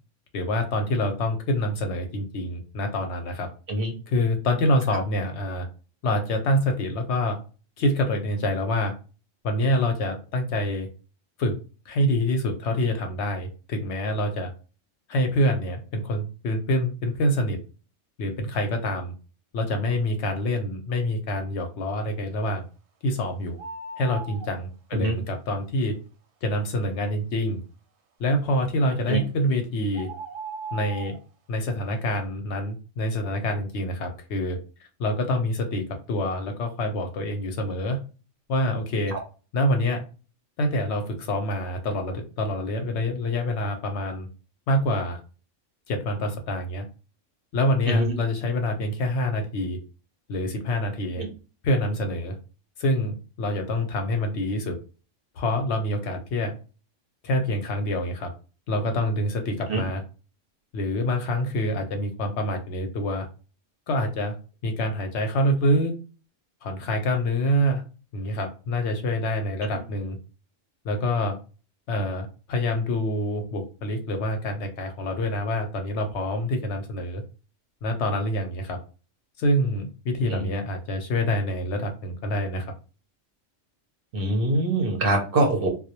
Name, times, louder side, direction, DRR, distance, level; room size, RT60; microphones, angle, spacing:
voice 1, 0.3-3.5 4.1-5.7 6.0-7.4 7.8-8.9 9.4-10.9 11.4-11.6 11.9-14.5 15.1-17.6 18.2-19.1 19.5-22.6 23.0-23.6 24.0-26.0 26.4-27.6 28.2-30.1 30.7-31.1 31.5-38.0 38.5-39.2 39.5-40.0 40.6-44.3 44.7-45.2 45.9-46.8 47.5-49.8 50.3-51.3 51.6-52.4 52.8-54.8 55.4-56.5 57.2-58.3 58.7-60.0 60.7-63.3 63.9-64.3 64.6-65.9 66.6-67.8 68.1-70.2 70.8-71.4 71.9-77.2 77.8-78.8 79.4-82.6, left 1 dB, 65° left, 5 dB, 0.8 m, -26 dB
sound 1, 23.6-24.5 29.1-29.2 29.9-31.2, right 4 dB, 90° right, 1.0 m, -37 dB
voice 2, 47.9-48.2 51.2-51.3 59.7-59.8 80.3-80.5 84.1-85.7, right 1 dB, 55° right, 1 dB, 0.7 m, -24 dB
2.2 x 2.0 x 2.7 m, 0.34 s
omnidirectional pair, 1.3 m